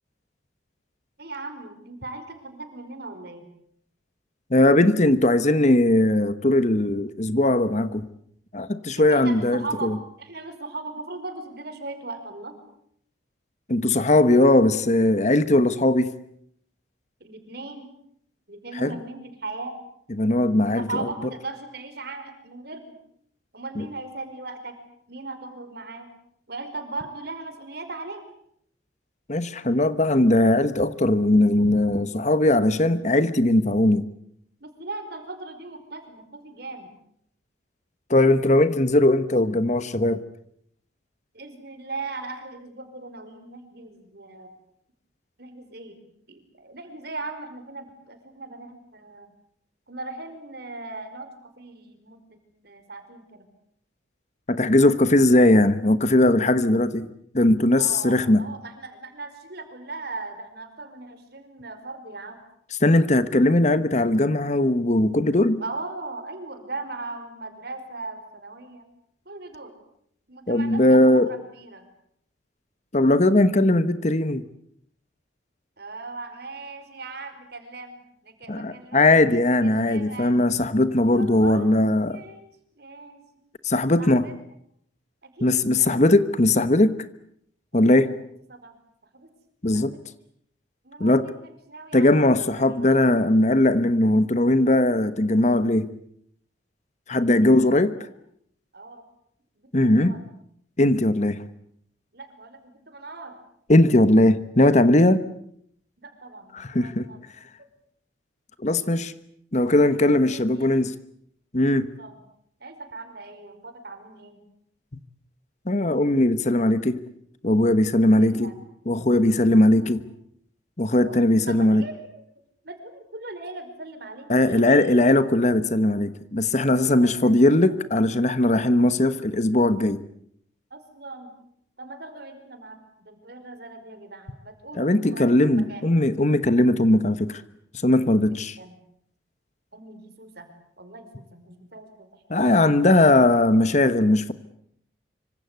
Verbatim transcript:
ايه يا عم، انت عايز تتفدك مننا ولا ايه؟ يا بنتي انتوا عايزيني طول الاسبوع ابقى معاكم. قعدت شويه احنا عند مش عيلتي كده. صحابك احنا مش صحابك المفروض برضه تدينا شويه وقت. الله. انتوا صحابي اه بس عيلتي ولا صحابي؟ الاثنين. الاثنين حلو. مساهمين في الحياه. يبقى نقعد مع انت عيلتي صحابك ما اكبر. تقدرش تعيش ع- من غيرهم. امال مين هيسلي وقتك؟ مين هتخرج معاه؟ وعيلتك برضه لها مسؤوليات عليك. ماشي، احنا بنقعد بقى عند عيلتي اكتر من صحابي علشان عيلتي بينفعوني. بس لا، انت الفتره دي مختفي مختفي جامد. طيب انتوا ناويين تنزلوا امتى وتجمعوا الشباب؟ باذن الله على اخر الاسبوع كده ناويين نحجز. نحجز ايه؟ نحجز ايه يا عم؟ احنا فينا فينا بنات. كنا رايحين آه، نقعد في كافيه لمدة آه، ساعتين كده. هتحجزوا في كافيه ازاي يعني؟ هو الكافيه بقى بالحجز دلوقتي؟ ده انتوا ناس اه رخمه. اه، ما احنا ما احنا الشلة كلها، ده احنا اكتر من عشرين فرد يا عم. استنى، انت هتكلمي العيال بتاع الجامعه و- وكل دول؟ اه ايوه، الجامعة والمدرسة والثانوية، كل دول. ما طب جمعناش بقالنا فترة كبيرة. طب لو كده بقى نكلم البت ريم. اه ماشي يا عم، نكلمها نك... ونكلمها عادي يعني، عادي، وننزلها يعني. فاهمة؟ صاحبتنا برضو خلاص ولا ماشي ماشي. صاحبتنا؟ صاحبتك. مش مش اكيد اكيد. صاحبتك مش صاحبتك ولا ايه؟ صاحبتي طبعا، صاحبتي صاحبتي. بالظبط. انما انت دلوقتي مش ناوي على تجمع الصحاب ده انا مقلق منه. انتوا ناويين بقى تتجمعوا ليه؟ في حد هيتجوز قريب؟ اه بنت منار. امم انتي ولا ايه؟ لا بقول لك البنت منار. انتي ولا ايه ناوية تعمليها؟ لا طبعا مش ناوي خالص. خلاص ماشي. لو كده نكلم الشباب وننزل. امم خلصانه. عيلتك عامله ايه واخواتك عاملين ايه؟ آه، امي بتسلم عليكي، وابويا بيسلم عليكي، بتسلم. واخويا بيسلم عليكي، واخويا التاني طب بيسلم ما عليكي. تقول ما تقول كل العيله بتسلم عليك. آه، العيلة العيلة كلها بتسلم عليك، بس احنا اساسا مش طب فاضيين لك علشان احنا رايحين مصيف الاسبوع الجاي. اصلا. طب ما تاخدوا عيلتنا معاكم، ده انتوا ايه الرزاله دي يا جدعان؟ ما يا تقولوا بنتي تقولوا اي كلمني مكان. امي امي كلمت امك على فكرة، بس امك ما رضتش. جدا. امي دي سوسه، والله سوسه مش بتعرف تضحك. آه، عندها مشاغل مش فاضية.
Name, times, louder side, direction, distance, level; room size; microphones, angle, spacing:
voice 1, 1.2-3.5 9.0-9.9 10.2-12.5 17.2-17.9 18.5-19.8 20.7-22.9 23.5-24.8 25.1-26.1 26.5-28.2 34.6-36.9 41.3-44.5 45.4-46.0 46.3-49.3 49.9-53.5 57.8-62.4 65.6-68.8 69.2-69.7 70.3-71.8 75.8-80.3 81.0-81.8 82.1-82.5 82.8-83.2 84.0-84.5 85.2-86.0 87.8-88.0 88.5-88.8 89.1-89.3 89.7-90.0 90.8-92.9 97.4-98.0 98.7-99.0 99.5-100.2 102.1-103.4 106.0-107.3 107.6-107.7 109.8-110.8 111.8-112.2 112.6-114.4 117.8-118.6 119.8-120.0 121.0-122.2 122.6-125.0 126.8-127.9 130.7-131.3 131.8-135.9 138.6-138.8 139.7-140.5 140.8-142.7, right 3 dB, 55° right, 5.1 m, -38 dB
voice 2, 4.5-8.1 8.5-10.0 13.7-16.1 18.7-19.0 20.2-21.1 23.8-23.9 29.3-34.0 38.1-40.2 54.5-57.1 57.3-58.4 62.8-65.6 70.5-71.3 72.9-74.4 78.5-82.2 83.6-84.3 85.4-87.0 87.7-88.1 89.6-90.0 91.0-91.3 91.9-95.9 97.1-97.9 99.7-100.1 100.8-101.4 103.7-105.2 106.5-107.1 108.6-109.1 109.5-111.0 111.5-111.9 115.7-117.0 117.4-118.5 118.9-120.0 120.8-121.8 124.3-130.0 134.8-137.4 137.8-138.6 142.3-144.3, left 1 dB, 35° left, 1.2 m, -19 dB
26.0 x 25.5 x 8.1 m
head